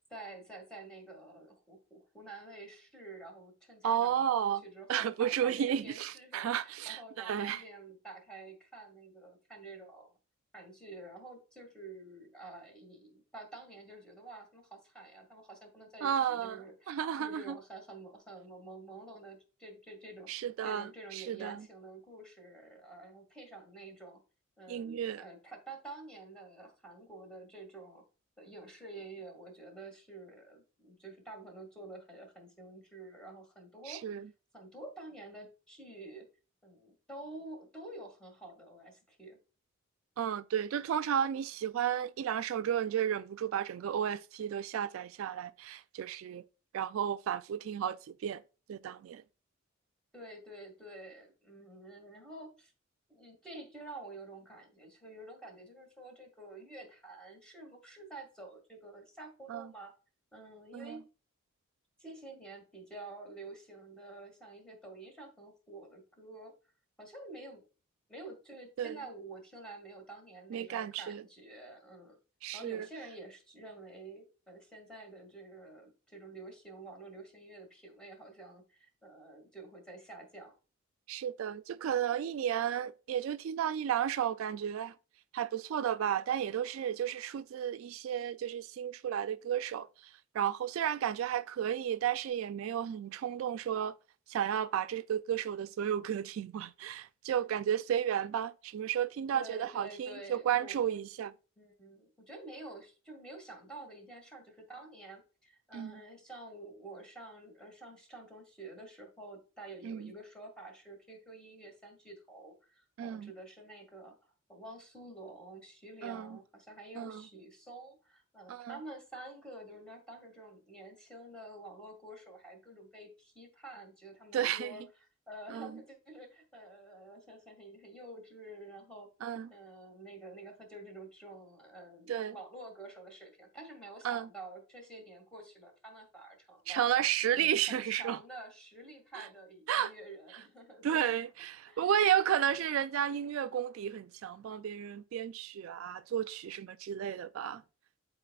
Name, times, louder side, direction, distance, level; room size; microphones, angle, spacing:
voice 1, 0.1-10.1 10.5-20.3 20.6-24.2 24.6-28.0 28.4-34.2 34.5-36.3 36.6-39.4 50.1-52.7 53.1-59.9 60.3-61.0 62.0-66.5 67.0-67.7 68.1-72.2 72.5-80.6 99.3-101.0 101.6-114.2 114.5-124.8 125.3-129.1 129.5-136.8 137.3-141.1 141.6-141.8, right 2 dB, 5° left, 1.9 m, -49 dB
voice 2, 3.8-4.6 4.9-7.6 16.0-17.6 20.3-21.7 24.7-25.2 33.9-34.3 40.2-46.4 46.7-48.4 48.7-49.2 59.5-59.7 60.7-61.0 68.8-69.0 70.5-71.2 72.4-72.9 81.1-84.9 85.3-93.9 94.3-101.3 105.7-105.9 109.8-110.1 113.0-113.3 116.0-116.4 117.0-117.2 118.5-118.8 124.3-124.7 125.5-125.7 129.2-129.5 132.1-132.3 134.0-134.3 136.7-138.2 139.1-139.3 139.7-139.9 140.8-147.6, right 9 dB, 75° right, 0.3 m, -33 dB
10.5 x 4.1 x 2.3 m
head